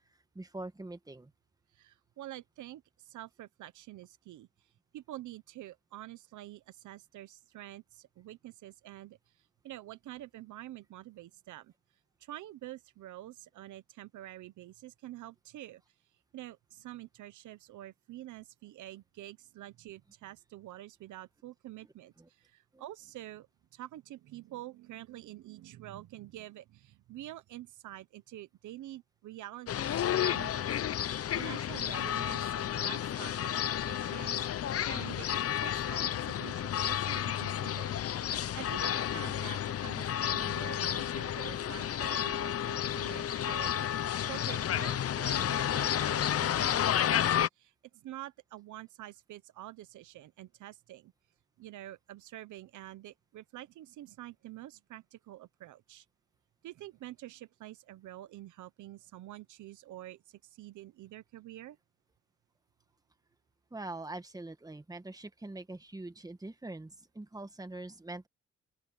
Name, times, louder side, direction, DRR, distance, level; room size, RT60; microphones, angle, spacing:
voice 1, 0.4-1.3 22.2-22.3 22.7-22.8 63.7-68.3, right 2 dB, 10° right, 1.8 m, -43 dB
voice 2, 1.7-4.5 4.9-9.2 9.6-11.7 12.2-15.8 16.3-23.5 23.7-30.8 31.2-35.3 35.6-38.0 38.3-44.0 44.3-51.1 51.6-56.0 56.6-61.8, right 14 dB, 80° right, 1.1 m, -47 dB
sound 1, 29.7-47.5, left 10 dB, 50° left, 0.8 m, -31 dB
sound 2, 33.6-40.8, left 12 dB, 85° left, 2.4 m, -53 dB
open air
cardioid pair, 90°, 30 cm